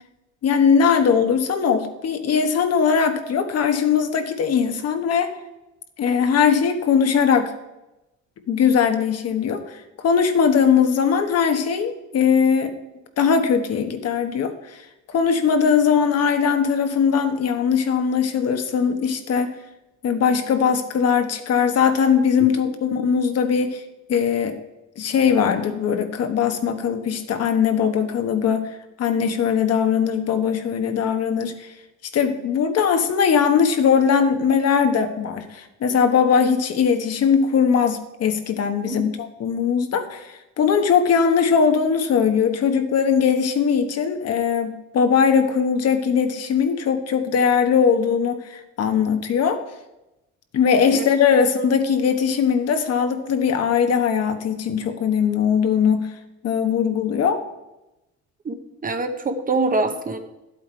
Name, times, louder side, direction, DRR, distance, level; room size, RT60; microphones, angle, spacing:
voice 1, 0.4-5.4 6.0-7.5 8.5-12.7 13.2-14.8 15.1-19.5 20.0-23.8 24.1-24.5 25.0-28.7 29.0-31.7 32.1-49.6 50.5-56.1 56.4-57.4, left 6 dB, 50° left, 7 dB, 1.2 m, -20 dB
voice 2, 38.8-39.1 50.9-51.0 58.4-60.2, right 3 dB, 25° right, 7 dB, 1.0 m, -25 dB
12.0 x 8.1 x 4.5 m, 0.96 s
cardioid pair, 130°, 31 cm